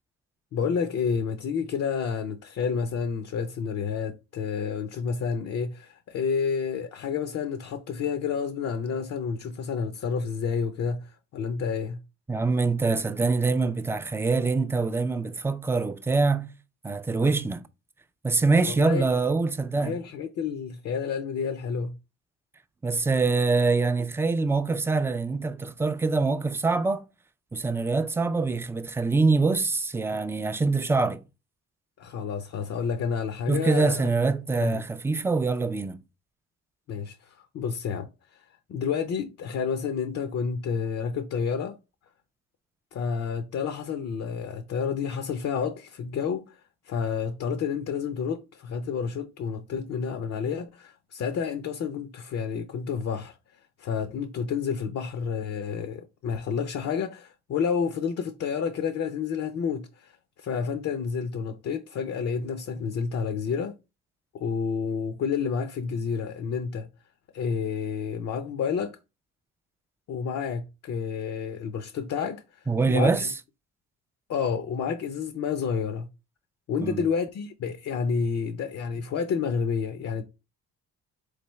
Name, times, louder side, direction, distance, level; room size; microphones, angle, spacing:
voice 1, 0.5-12.0 18.6-19.1 19.8-21.9 32.0-34.1 34.6-34.8 36.9-38.4 38.7-41.8 42.9-46.6 46.9-53.4 53.8-63.7 64.3-66.9 67.3-69.0 70.1-73.3 74.3-76.1 76.7-80.2, left 6 dB, 55° left, 0.5 m, -30 dB
voice 2, 12.3-16.5 16.8-17.6 18.2-20.0 22.8-27.0 27.5-31.2 33.5-36.0 72.7-73.3 76.8-77.1, right 3 dB, 10° right, 0.3 m, -24 dB
3.8 x 3.3 x 3.1 m
cardioid pair, 90°, 30 cm